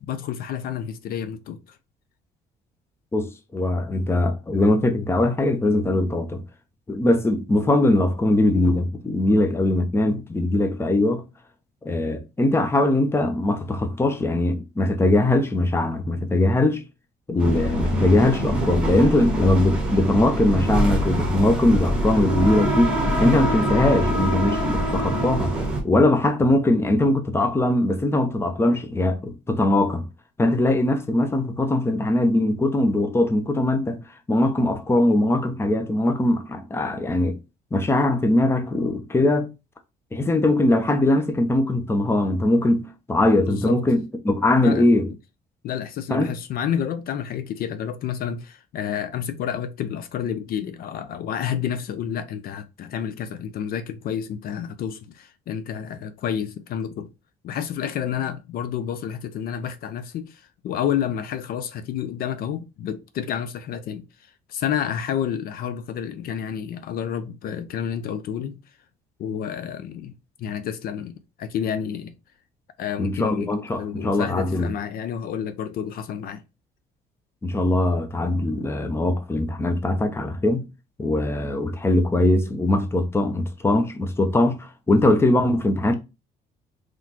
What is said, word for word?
بدخل في حاله فعلا هستيريه من التوتر. بص، هو انت زي ما قلت لك، انت اول حاجه انت لازم تقلل التوتر. بس بفضل ان الافكار دي بتجيلك بتجيلك قبل ما تنام، بتجيلك في اي وقت. آه، انت حاول ان انت ما تتخطاش، يعني ما تتجاهلش مشاعرك، ما تتجاهلش ال- ما تتجاهلش الافكار، لان انت لما بت- بتراكم مشاعرك وبتراكم الافكار اللي بتجيلك دي، انت ما بتنساهاش، انت مش بتتخطاها. ولا حتى ممكن، يعني انت ممكن تتاقلم، بس انت ما بتتاقلمش، هي بتتراكم. فانت تلاقي نفسك مثلا في فتره في الامتحانات دي، من كتر الضغوطات ومن كتر ما انت مراكم افكار ومراكم حاجات ومراكم ح- آه، يعني مشاعر في دماغك وكده، بحيث ان انت ممكن لو حد لمسك انت ممكن تنهار، انت ممكن تعيط، انت بالظبط. ممكن طب اعمل ده ايه. ده الاحساس اللي فانت بحسه، مع اني جربت اعمل حاجات كتيره. جربت مثلا آه، امسك ورقه واكتب الافكار اللي بتجيلي، آه، واهدي نفسي، اقول لا انت هت- هتعمل كذا، انت مذاكر كويس، انت هتوصل، انت كويس، الكلام ده كله. بحس في الاخر ان انا برضو بوصل لحته ان انا بخدع نفسي، واول لما الحاجه خلاص هتيجي قدامك اهو بترجع نفس الحاله تاني. بس انا هحاول هحاول بقدر الامكان يعني اجرب الكلام اللي انت قلته لي. و يعني تسلم اكيد يعني. آه، ان شاء الله، ممكن ان شاء ان شاء الله المساعدة تفرق تعدي. معايا يعني، وهقول لك برضو اللي حصل معايا. ان شاء الله تعدي المواقف الامتحانات بتاعتك على خير، و... وتحل كويس، وما تتوتر ما تتوترش ما تتوترش. وانت قلت لي بقى في الامتحانات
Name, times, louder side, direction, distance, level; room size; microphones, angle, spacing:
voice 1, 0.0-1.8 43.5-43.8 44.5-44.9 45.6-57.1 57.4-68.6 69.2-72.1 72.8-76.4, left 9 dB, 60° left, 0.5 m, -30 dB
voice 2, 3.1-6.4 6.9-11.2 11.8-16.8 17.3-25.5 25.8-30.1 30.4-34.0 34.3-37.4 37.7-39.5 40.1-45.1 46.1-46.3 73.0-74.7 77.4-80.6 81.0-85.9, left 1 dB, 15° left, 0.6 m, -21 dB
sound 1, 17.4-25.8, right 1 dB, 5° right, 1.7 m, -24 dB
3.9 x 3.2 x 2.8 m
cardioid pair, 110°, 17 cm